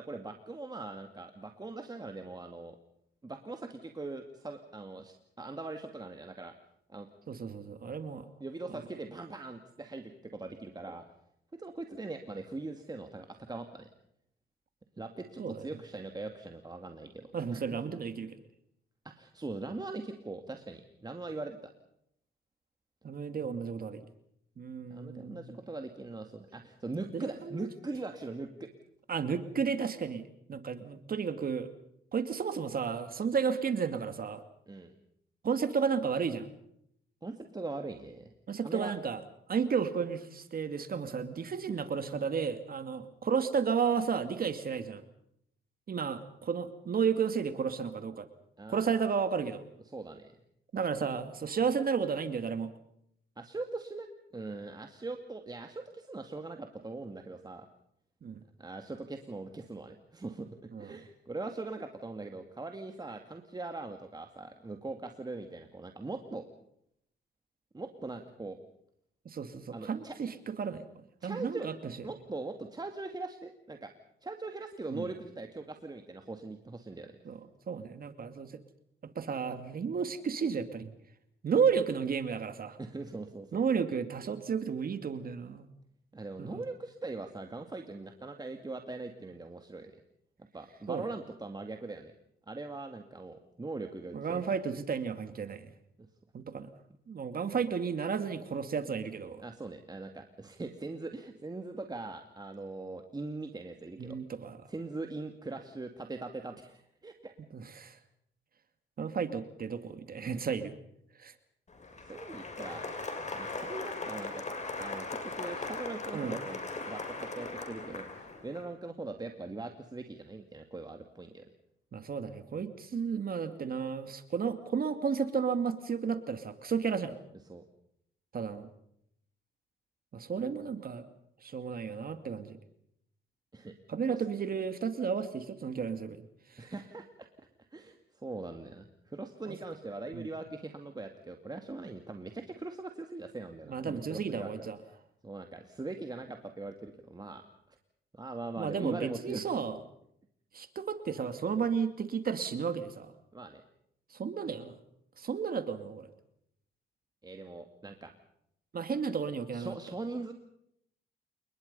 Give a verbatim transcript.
これバックもまあ、なんか、バックオン出しながらでも、あの、バックもさ、結局、サブ、あの、しアンダーバリューショットがあるじゃん。だから、あの、そうそうそうそう、あれも、予備動作つけてバンバンっつって入るってことができるから、こいつもこいつでね、やっぱね、浮遊性能が高まったね。ラペちょっと強くしたいのか弱くしたいのかわかんないけど。あ、でもそれラムでもできるけどね。あ、そう、ラムはね、結構、確かに、ラムは言われてた。ラムで同じことができる。うん。ラムで同じことができるのはそうだ。あ、そう、ヌックだ。ヌックリワークしろ、ヌック。あ、ヌックで確かに、なんか、とにかく、こいつそもそもさ、存在が不健全だからさ、うん、コンセプトがなんか悪いじゃん。コンセプトが悪いね。コンセプトがなんか、相手を不幸にして、で、しかもさ、理不尽な殺し方で、あの、殺した側はさ、理解してないじゃん。今、この能力のせいで殺したのかどうか。殺された側はわかるけど。そうだね。だからさ、そう幸せになることはないんだよ、誰も。足音しな、うん、足音、いや、足音消すのはしょうがなかったと思うんだけどさ、うん、足音消すのを消すのはね。うん、これはしょうがなかったと思うんだけど、代わりにさ、探知アラームとかさ、無効化するみたいな、こう、なんかもっと、もっとなんかこう、そうそうそう、探知引っかからない。なんかあったし。もっともっとチャージを減らして、なんか、チャージを減らすけど能力自体を強化するみたいな方針に行ってほしいんだよね。そう、そうね、なんかそう、やっぱさ、レインボーシックスシージはやっぱり、能力のゲームだからさ、そうそうそう、能力多少強くてもいいと思うんだよな。あ、でも能力自体はさ、ガンファイトになかなか影響を与えないっていう面で面白いね。やっぱ、バロラントとは真逆だよね。あれはなんかもう、能力が。ガンファイト自体には関係ないね。本当かな。もうガンファイトにならずに殺すやつはいるけど。あ、そうね。あ、なんか、センズ、センズとか、あの、インみたいなやついるけど、とかセンズインクラッシュ、立て立て立て。ガンファイトってどこみたいなやつはいる。そういう意味で言ったら、上のランクの方だとやっぱリワークすべきじゃないみたいな声はあるっぽいんだよね。まあそうだね。こいつ、まあだってな、この、このコンセプトのまんま強くなったらさ、クソキャラじゃん。そう。ただの。まあ、それもなんか、しょうもないよなって感じ。カメラとビジルふたつ合わせてひとつのキャラにすればいい。そうなんだよ。フロストに関してはだいぶリワーク批判の声やったけど、これはしょうがないんで、多分めちゃくちゃフロストが強すぎたせいなんだよな。まあ多分強すぎたわ、こいつは。そうなんか、すべきじゃなかったって言われてるけど、まあ、まあまあまあ。まあでも別にさ、引っかかってさ、その場に敵いたら死ぬわけでさ。まあね。そんなだよ。そんなだと思う、これ。えー、でも、なんか。まあ変なところに置けなかった。少人数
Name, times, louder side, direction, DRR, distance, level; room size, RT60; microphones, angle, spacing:
voice 1, 0.0-2.8 3.2-6.5 6.9-7.1 8.4-11.0 11.6-13.9 15.0-17.8 19.0-21.7 24.9-28.7 34.7-34.9 37.2-38.3 38.6-38.9 48.6-49.0 49.9-50.3 53.4-57.7 58.6-66.5 67.7-68.6 69.7-70.2 71.2-71.7 72.0-73.9 74.2-77.2 82.8-83.5 86.1-90.0 90.5-92.1 92.5-94.4 96.0-96.1 99.4-104.2 104.7-107.3 111.9-112.8 113.3-114.4 114.8-116.6 116.9-121.5 127.5-127.6 133.5-133.8 134.1-134.2 136.6-137.1 137.7-144.7 145.2-147.8 148.1-149.4 153.3-153.6 157.2-158.1 159.5-160.3, right 3 dB, 20° right, 5 dB, 2.3 m, -41 dB
voice 2, 7.3-8.3 8.7-8.8 15.4-15.6 17.3-18.4 23.0-24.0 24.6-25.6 27.1-27.7 29.1-31.7 32.1-34.4 35.4-36.5 38.5-39.2 39.5-45.0 45.9-48.3 48.7-49.6 50.7-52.7 58.2-58.4 60.7-61.0 69.3-72.0 74.9-75.0 77.2-77.4 77.7-78.6 79.1-80.9 81.4-82.8 83.5-85.7 86.4-86.6 90.9-91.0 94.1-95.7 96.3-96.7 97.1-99.4 104.0-104.6 107.5-108.0 109.0-110.7 111.2-111.3 116.1-116.4 121.9-127.2 128.3-128.7 130.1-131.1 131.4-132.6 133.9-136.7 139.5-139.6 140.1-140.3 143.7-144.8 148.6-149.8 150.5-153.1 154.1-154.7 155.2-156.1 158.7-159.8, right 6 dB, 45° right, 9 dB, 2.4 m, -33 dB
Applause, 111.7-118.6, left 3 dB, 35° left, 6.7 m, -39 dB
30.0 x 20.5 x 5.5 m, 0.74 s
cardioid pair, 90°, 20 cm